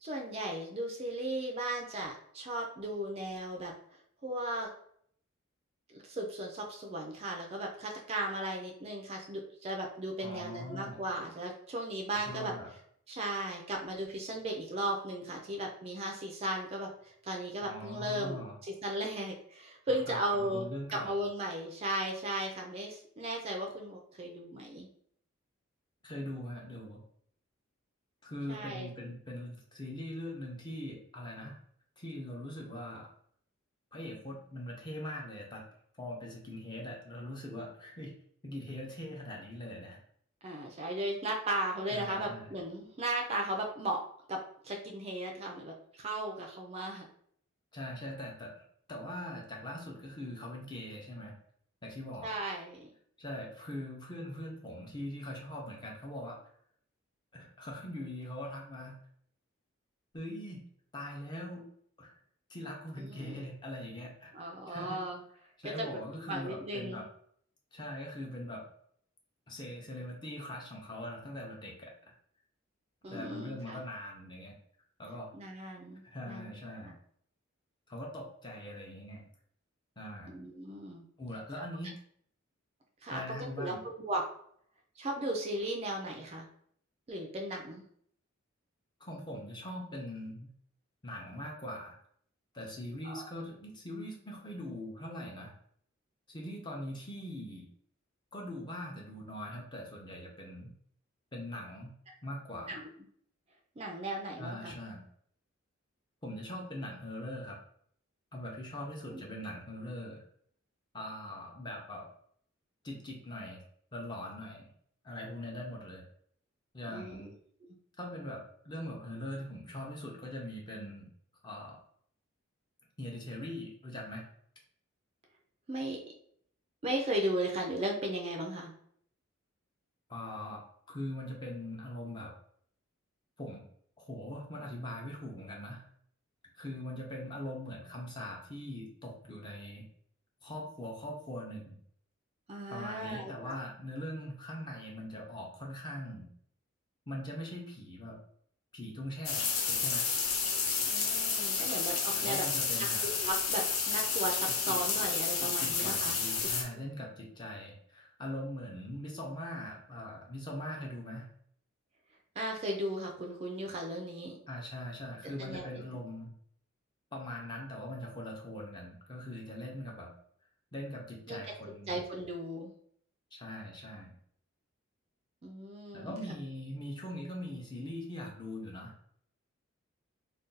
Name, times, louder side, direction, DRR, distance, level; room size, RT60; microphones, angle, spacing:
voice 1, 0.0-4.7 5.9-12.5 13.1-24.9 28.5-28.9 40.4-44.0 44.3-47.1 52.2-52.9 63.0-63.5 64.3-65.2 65.6-67.0 73.0-73.8 75.3-76.9 80.3-81.0 83.0-83.2 83.6-84.2 85.0-86.5 87.1-87.8 93.0-93.3 102.7-102.9 103.8-104.8 109.1-109.5 116.9-117.2 117.6-117.8 125.7-126.0 126.8-128.7 142.5-143.6 150.9-152.4 152.8-152.9 153.2-156.1 162.4-164.4 165.4-165.8 171.3-171.4 171.9-172.7 175.4-176.2, right 1 dB, 30° right, 1 dB, 0.4 m, -36 dB
voice 2, 10.2-11.0 12.1-12.7 17.6-18.6 19.9-21.2 26.0-27.0 28.2-31.6 32.0-33.1 33.9-35.6 36.0-38.1 38.4-40.0 41.9-42.5 47.7-48.6 48.9-51.3 51.8-52.3 53.2-56.4 57.3-59.0 60.1-60.6 60.9-61.7 62.0-62.1 62.5-65.0 65.6-67.1 67.7-68.7 69.5-71.9 73.1-74.6 75.0-75.3 76.0-76.9 77.9-79.3 80.0-80.4 81.2-81.9 83.1-83.8 89.0-90.5 91.0-91.9 92.5-95.5 96.3-97.7 98.3-100.7 101.3-101.9 102.2-102.8 104.4-105.0 106.2-107.6 108.3-110.2 110.9-112.1 112.8-113.6 113.9-114.7 115.0-116.0 116.7-117.3 118.0-121.1 121.4-121.8 123.0-124.2 130.1-132.3 133.4-133.6 134.0-135.8 136.6-139.9 140.4-141.8 142.7-146.3 147.1-148.2 148.7-150.1 152.1-153.1 154.7-154.8 155.4-161.3 164.5-166.3 167.1-170.1 170.7-171.9 173.3-174.2 175.9-178.9, left 1 dB, 20° left, -1 dB, 0.6 m, -42 dB
sound 1, 149.2-156.6, left 5 dB, 85° left, 0.6 m, -31 dB
2.5 x 2.2 x 3.8 m, 0.64 s
head